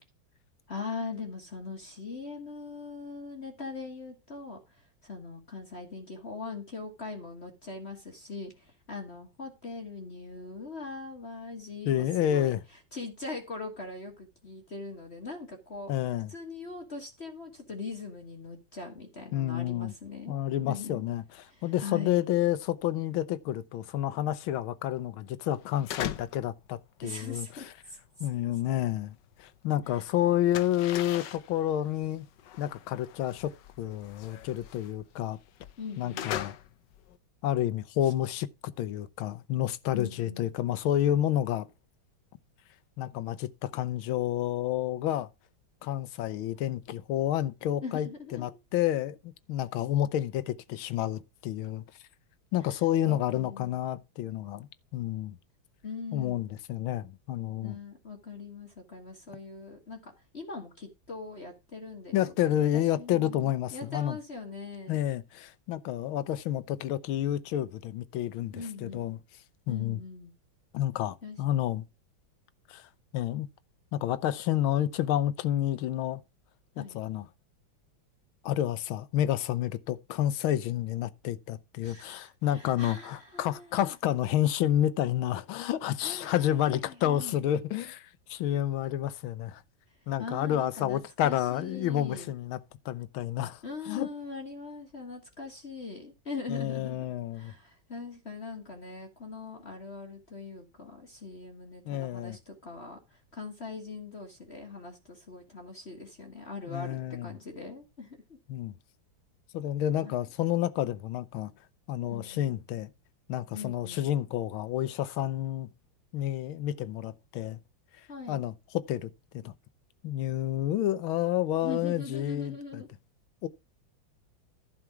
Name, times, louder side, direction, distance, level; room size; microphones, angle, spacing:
voice 1, 0.7-12.5 12.9-15.9 16.3-20.4 20.7-21.0 21.4-22.3 27.0-28.3 29.9-30.1 35.8-36.4 39.9-40.5 47.8-48.6 52.6-52.8 53.0-53.7 55.8-56.4 57.6-65.0 68.5-69.1 69.7-70.3 71.2-71.4 76.7-77.0 81.8-83.9 86.0-87.4 90.2-92.3 93.6-97.0 97.3-108.4 110.0-110.2 112.0-112.6 113.5-114.0 118.1-118.4 121.6-122.9, left 4 dB, 35° left, 1.6 m, -41 dB
voice 2, 11.9-12.6 15.9-16.3 19.3-19.9 20.3-21.2 21.6-27.7 28.2-32.3 32.6-33.5 33.8-35.4 36.0-36.5 37.4-41.7 43.0-45.3 45.8-51.8 52.5-54.7 54.9-55.4 56.1-57.8 62.1-64.2 64.9-69.2 69.7-70.0 70.7-71.8 72.7-73.5 73.9-76.2 76.8-77.3 78.4-89.6 90.1-92.6 92.8-94.1 96.5-97.5 101.8-102.4 106.7-107.3 108.5-108.7 109.5-111.5 111.9-112.9 113.3-115.7 116.1-117.6 118.3-119.5 120.0-122.8 123.4-123.5, left 12 dB, 90° left, 1.6 m, -30 dB
sound 1, 25.6-26.5 26.8-29.7 30.0-37.2, left 11 dB, 70° left, 1.3 m, -40 dB
11.5 x 6.0 x 4.6 m
omnidirectional pair, 2.2 m